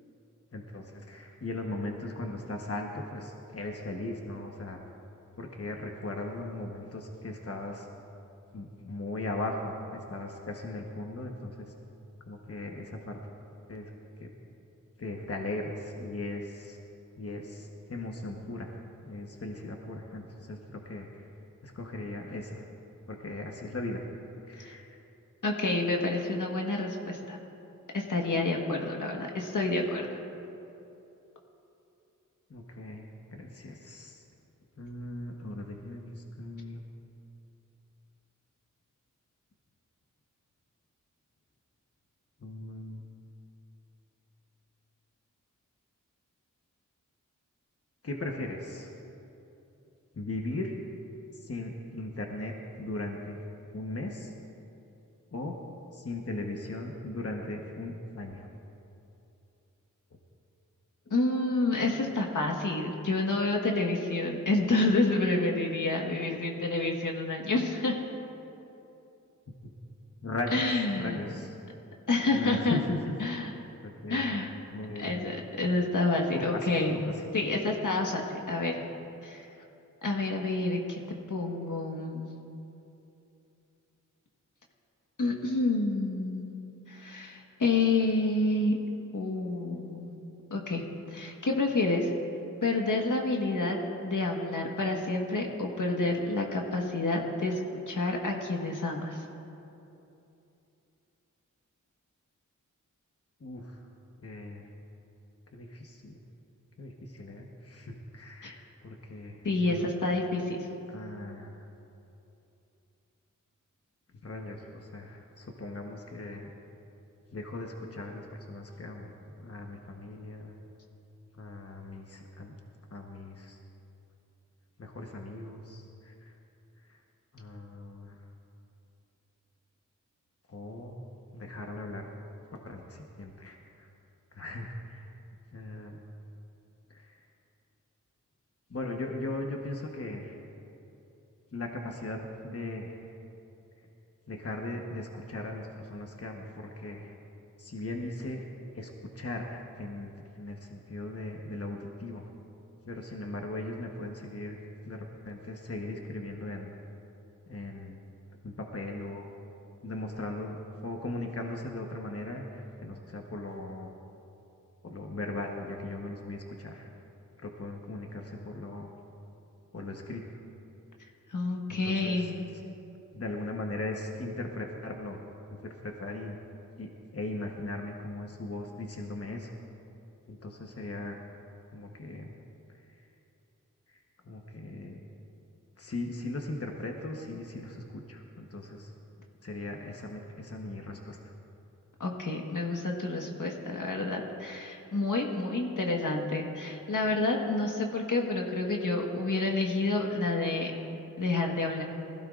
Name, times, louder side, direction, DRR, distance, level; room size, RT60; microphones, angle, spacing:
voice 1, 0.5-4.8 5.4-7.9 8.5-11.7 12.3-13.2 13.7-13.9 14.2-14.3 15.0-16.8 17.2-21.3 21.6-22.6 23.1-24.0 24.5-24.9 32.5-34.2 34.8-36.8 42.4-43.0 48.0-48.9 50.2-50.7 51.3-53.4 53.7-54.3 55.3-55.6 55.9-58.5 69.5-69.7 70.2-71.6 72.3-73.1 73.8-74.4 74.7-75.3 76.3-77.0 103.4-103.9 104.2-104.7 105.5-106.2 106.8-109.9 110.9-111.7 114.2-116.5 117.3-119.1 119.4-120.6 121.4-122.5 122.9-123.6 124.8-126.3 126.9-127.0 127.3-128.2 130.5-131.0 131.3-132.2 132.5-133.9 134.3-135.1 135.5-136.0 136.9-137.2 138.7-140.4 141.5-143.1 144.3-147.1 147.6-148.5 148.7-152.3 152.8-154.6 154.8-156.7 157.5-158.0 158.4-159.3 159.8-163.9 164.8-166.9 167.4-168.9 169.7-170.2 171.7-172.3 173.1-175.2 175.5-176.4 176.8-179.5 180.3-181.2 181.7-182.3 182.9-183.0 183.9-185.0 185.8-188.9 189.4-191.2, left 2 dB, 50° left, 1 dB, 1.2 m, -38 dB
voice 2, 25.4-27.4 27.9-30.1 61.1-67.9 70.5-71.2 72.1-72.8 73.2-73.5 74.1-74.5 75.0-77.0 77.3-78.8 79.2-79.5 80.0-81.0 81.3-82.3 85.2-86.6 86.9-88.8 89.1-90.1 90.5-90.8 91.1-92.1 92.6-93.8 94.0-97.6 97.9-99.2 108.4-108.5 109.4-110.7 171.3-172.4 192.0-200.7 201.2-201.8, left 2 dB, 75° left, 0 dB, 1.5 m, -29 dB
20.5 x 15.5 x 2.5 m, 2.9 s
wide cardioid pair, 65°, 32 cm